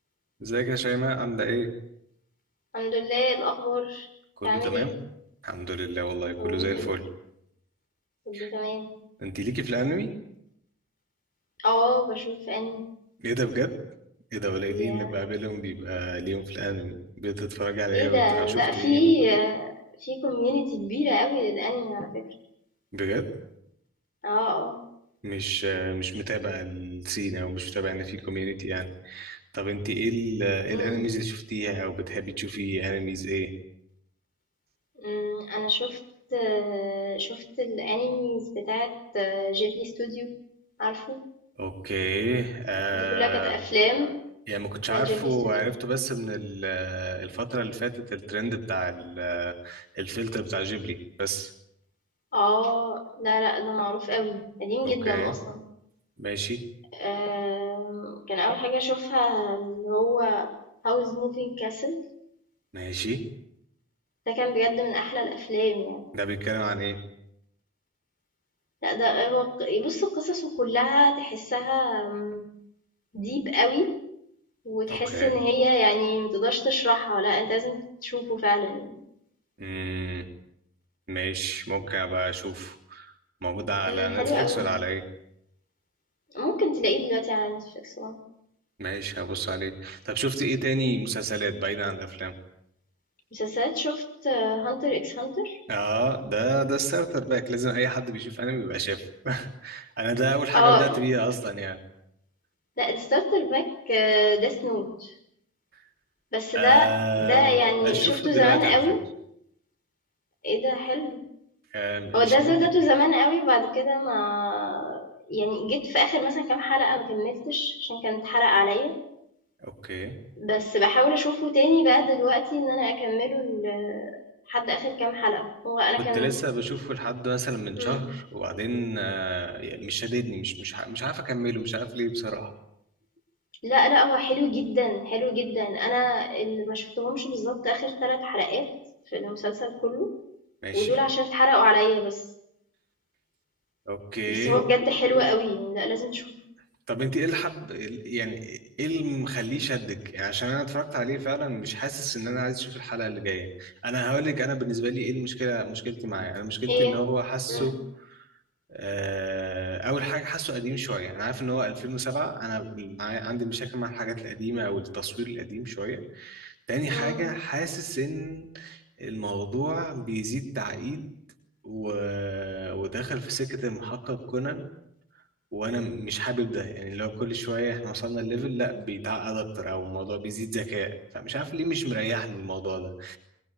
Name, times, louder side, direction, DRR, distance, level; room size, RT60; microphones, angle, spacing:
voice 1, 0.4-1.7 4.4-4.9 5.4-7.0 8.3-8.5 9.2-10.1 13.2-13.8 14.3-19.0 22.9-23.3 25.2-33.5 41.6-43.5 44.5-51.5 54.8-55.3 56.2-56.6 62.7-63.2 66.1-67.0 74.9-75.3 79.6-80.3 81.1-83.1 83.4-85.0 88.8-92.3 95.7-101.8 106.5-107.5 107.8-108.8 111.7-112.7 119.6-120.1 126.1-132.5 140.6-141.0 143.9-144.6 146.9-158.2 158.7-171.0 171.6-174.7 175.5-183.2, right 2 dB, 50° right, 3 dB, 3.3 m, -30 dB
voice 2, 2.7-4.1 4.4-4.9 6.4-6.9 8.3-8.9 11.6-12.8 14.7-15.2 17.9-19.7 20.0-22.2 24.2-24.8 30.7-31.1 35.0-36.0 36.3-40.3 40.8-41.2 42.9-44.2 44.9-45.2 52.3-55.6 56.9-60.5 60.8-62.0 64.3-66.1 68.8-72.4 73.1-73.9 74.6-78.9 83.9-84.7 86.3-88.2 93.3-95.6 100.5-101.0 102.8-105.1 106.3-106.9 107.2-109.0 110.4-111.2 112.1-118.9 120.4-124.1 124.5-126.3 127.8-128.0 133.6-138.7 139.1-140.1 140.7-142.2 144.3-146.3 156.7-157.0 157.5-157.7 166.9-167.2, left 1 dB, 45° left, 7 dB, 5.9 m, -25 dB
24.5 x 22.0 x 9.2 m, 0.73 s
head